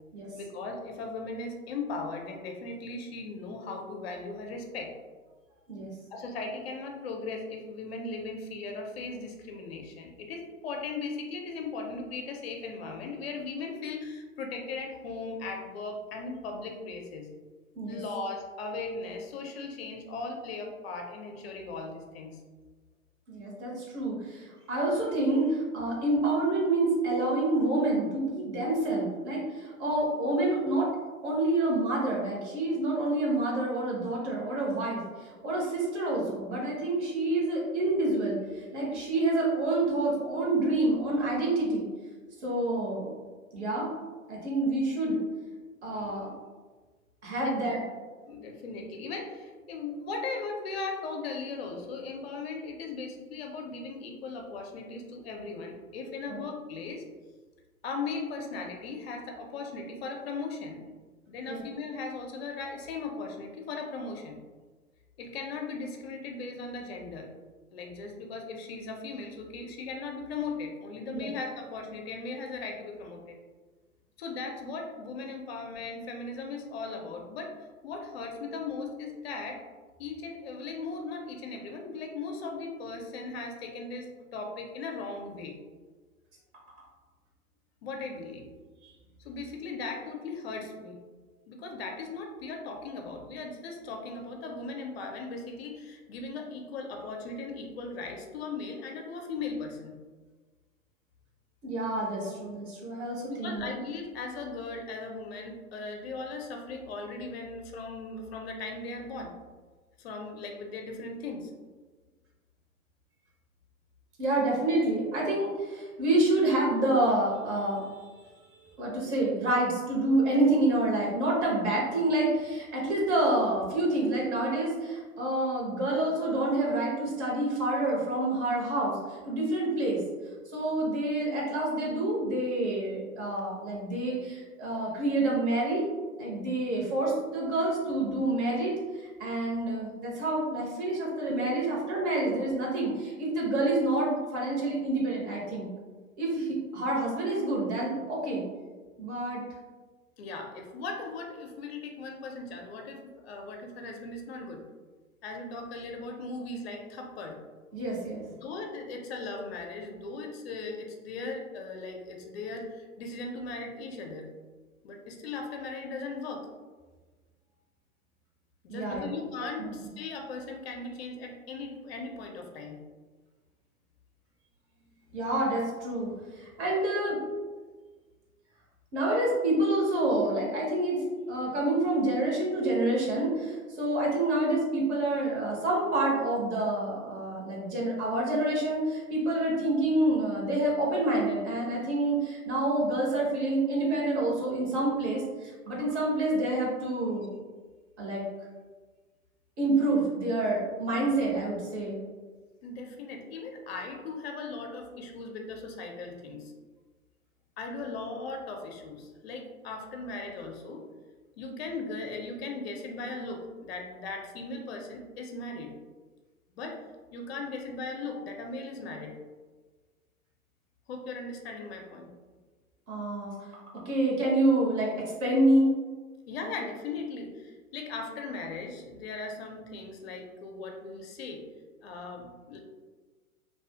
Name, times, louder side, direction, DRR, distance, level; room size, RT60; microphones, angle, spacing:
voice 1, 0.3-4.9 6.1-17.3 17.9-22.4 46.0-46.1 47.4-47.8 48.3-57.0 57.8-60.8 61.3-64.4 65.2-67.3 67.7-73.4 74.2-77.5 77.8-79.6 80.0-84.1 84.3-85.6 87.8-88.5 89.2-91.0 91.5-100.0 103.3-109.4 110.0-111.5 141.4-141.5 150.2-154.6 155.2-157.4 158.3-164.3 164.8-166.5 168.6-172.8 202.6-206.5 207.6-210.8 211.4-215.7 216.5-216.8 217.1-219.2 220.9-222.1 226.3-231.4 231.8-232.6, left 3 dB, 50° left, 3 dB, 0.5 m, -38 dB
voice 2, 23.3-30.9 31.2-41.8 42.4-43.1 43.5-43.9 44.3-45.2 45.8-46.3 47.2-47.8 56.3-56.4 61.5-61.6 71.1-71.3 88.8-88.9 101.6-103.7 114.2-118.0 118.4-129.0 129.3-130.0 130.5-135.9 136.2-138.7 139.2-145.7 146.2-148.4 149.0-149.4 157.7-158.2 168.7-169.1 169.6-169.7 175.1-177.2 178.9-197.3 198.0-198.2 199.6-202.0 222.9-223.4 223.8-225.7, right 2 dB, 55° right, -4 dB, 1.0 m, -28 dB
2.4 x 2.4 x 2.3 m, 1.4 s
figure-of-eight pair, 105°, 42 cm